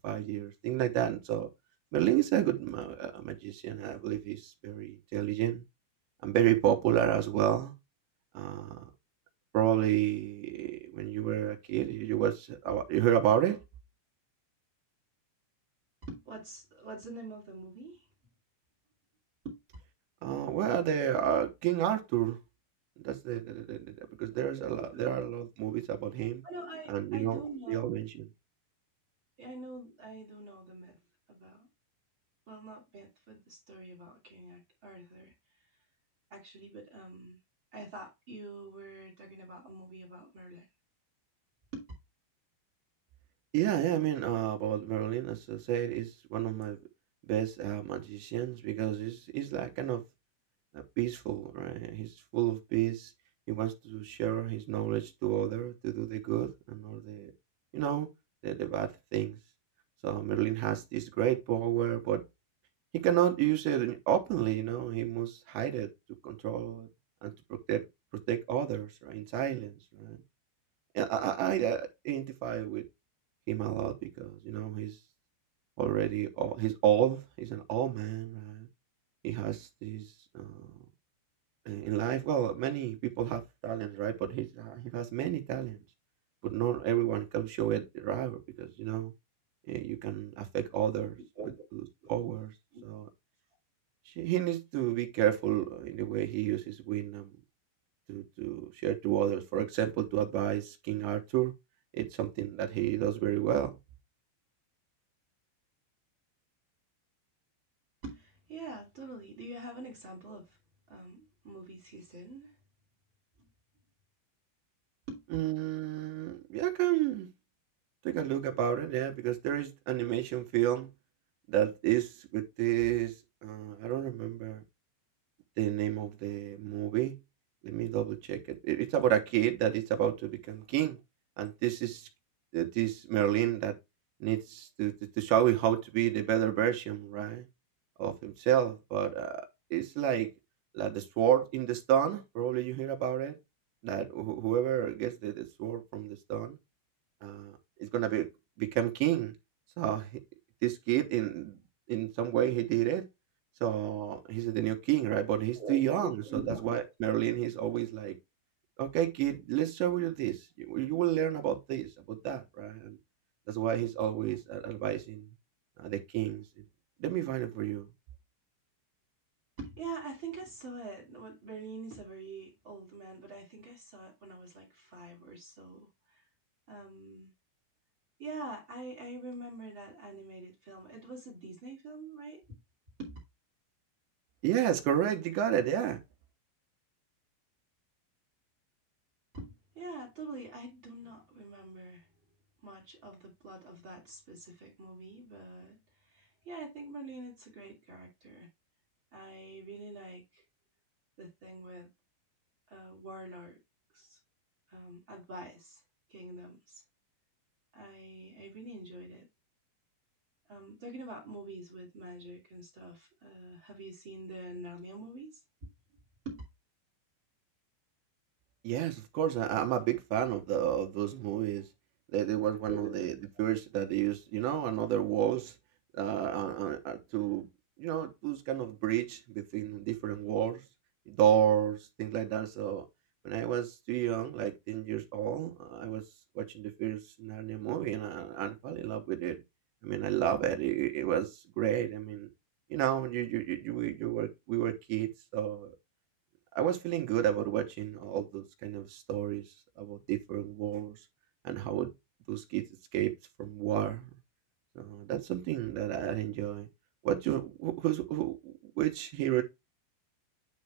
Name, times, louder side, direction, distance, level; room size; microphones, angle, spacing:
voice 1, 0.0-1.5 1.9-5.6 6.2-7.7 8.3-8.9 9.5-13.6 20.2-22.4 23.0-26.4 26.9-27.4 27.7-28.3 43.5-46.8 47.3-50.0 50.7-53.1 53.5-57.3 57.7-58.1 58.4-59.4 60.0-62.2 62.9-65.9 66.2-66.9 67.2-67.9 68.3-70.2 70.9-72.9 73.5-75.0 75.8-78.7 79.2-80.8 81.7-85.8 86.4-89.1 89.7-91.1 92.1-92.5 92.8-93.1 94.1-97.3 98.1-101.5 101.9-103.8 115.3-117.3 118.0-120.9 121.5-124.6 125.6-127.2 127.6-131.0 131.4-132.1 132.5-133.8 134.2-137.5 138.0-140.3 140.7-143.4 143.8-146.6 147.2-148.3 148.6-149.3 149.8-150.1 150.6-151.6 151.9-153.1 153.6-158.2 158.8-163.0 163.5-165.3 165.8-166.4 167.0-167.9 184.4-186.0 218.6-221.6 222.1-225.5 225.9-227.5 227.8-230.6 231.1-232.9 233.2-236.0 236.4-239.4 239.8-242.3 242.7-245.7 246.6-249.4 249.8-251.0 251.4-251.9 252.3-252.6 252.9-253.1 253.4-254.1 254.8-256.7 257.0-259.4, right 11 dB, 75° right, 2.9 m, -31 dB
voice 2, 16.1-18.1 19.4-19.6 24.8-25.1 26.2-27.9 29.4-31.0 31.3-31.7 32.5-35.3 36.3-37.4 37.7-40.7 41.7-41.8 91.3-91.5 92.0-92.1 92.7-92.8 108.0-110.6 110.9-112.5 115.1-115.2 155.5-156.8 169.6-176.2 176.7-177.3 178.2-182.6 183.0-183.2 189.3-192.1 192.6-195.8 196.0-198.5 199.1-200.4 201.2-201.9 202.7-203.6 203.9-204.2 204.7-205.8 206.1-206.8 207.7-209.2 210.5-215.4 216.2-216.4 222.7-222.9, right 3 dB, 35° right, 2.2 m, -45 dB
10.5 x 3.8 x 3.4 m
omnidirectional pair, 6.0 m